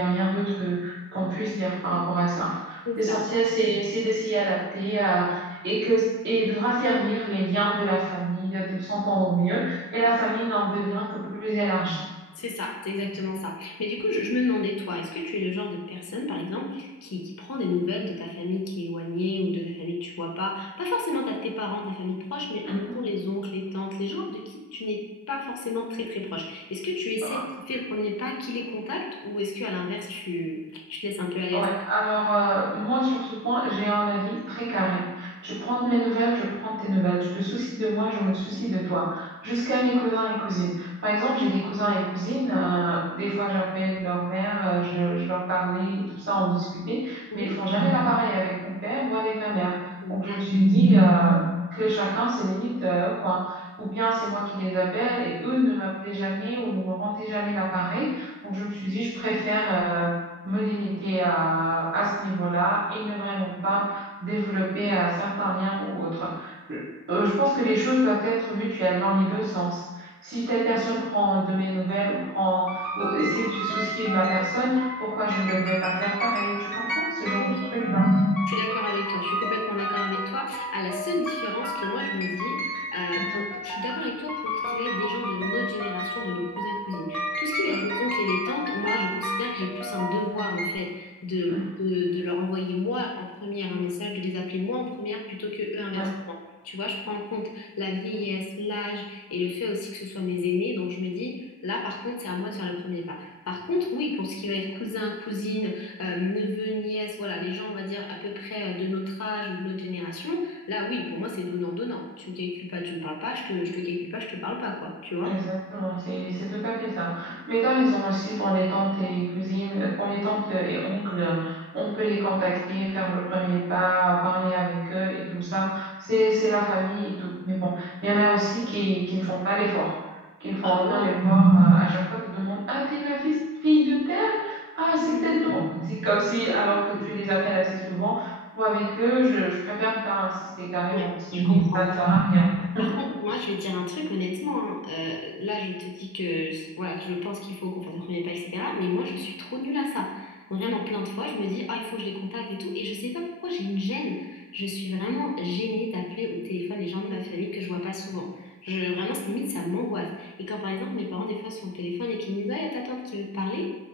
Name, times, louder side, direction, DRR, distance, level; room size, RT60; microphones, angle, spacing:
voice 1, 0.0-12.1 13.0-13.1 22.6-23.0 27.2-27.4 31.5-60.2 60.4-78.3 83.1-83.4 87.6-87.8 91.5-91.6 95.9-96.1 115.2-130.0 130.4-143.1, right 1 dB, 50° right, -7 dB, 1.0 m, -25 dB
voice 2, 2.9-3.2 12.4-25.0 25.3-27.4 27.7-31.6 47.3-47.5 50.0-50.4 77.4-77.6 78.5-96.3 96.6-115.3 130.6-131.1 135.0-135.5 140.9-141.0 141.3-141.8 142.8-163.7, left 3 dB, 80° left, 0 dB, 0.6 m, -30 dB
sound 1, 72.7-90.8, right 1 dB, 5° left, 0.8 m, -31 dB
3.8 x 2.9 x 2.9 m, 1.2 s
head